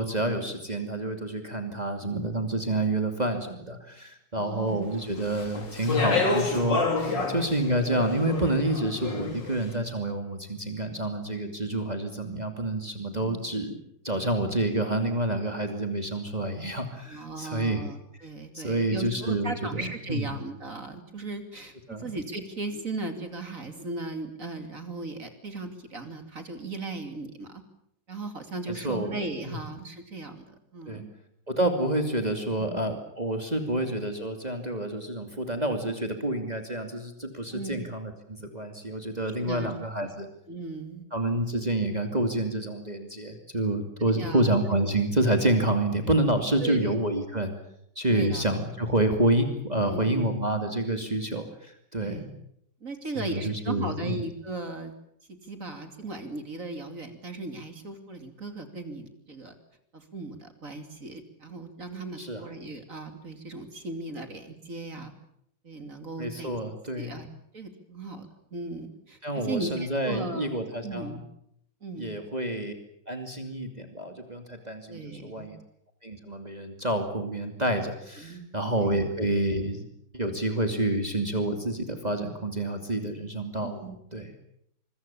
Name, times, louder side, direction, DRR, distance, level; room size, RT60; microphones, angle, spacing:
voice 1, 0.0-13.8 14.0-17.8 18.5-20.3 21.9-22.1 28.7-29.1 29.5-29.6 30.9-31.0 31.5-40.3 41.1-47.5 48.0-52.3 53.2-54.2 62.2-62.4 66.2-67.2 69.2-71.2 72.0-72.7 73.1-75.6 76.0-79.9 80.1-83.8 84.1-84.3, right 1 dB, 20° right, 5 dB, 2.7 m, -28 dB
voice 2, 4.3-4.9 7.1-7.3 13.2-13.4 17.1-27.6 28.1-31.1 32.6-32.8 33.5-33.8 37.5-37.9 39.2-39.7 40.0-40.1 40.5-41.0 44.0-44.5 44.8-44.9 46.6-46.9 48.1-48.4 49.7-50.3 52.0-52.3 52.8-54.9 55.3-59.5 59.9-65.1 65.6-66.6 67.0-67.3 67.5-70.5 70.8-71.2 71.8-72.1 74.9-75.5 78.2-78.5 78.8-78.9 83.6-84.0, right 2 dB, 45° right, 7 dB, 3.1 m, -37 dB
Speech, 5.2-9.5, left 3 dB, 85° left, 4.3 m, -29 dB
26.0 x 23.5 x 7.1 m, 0.72 s
omnidirectional pair, 1.9 m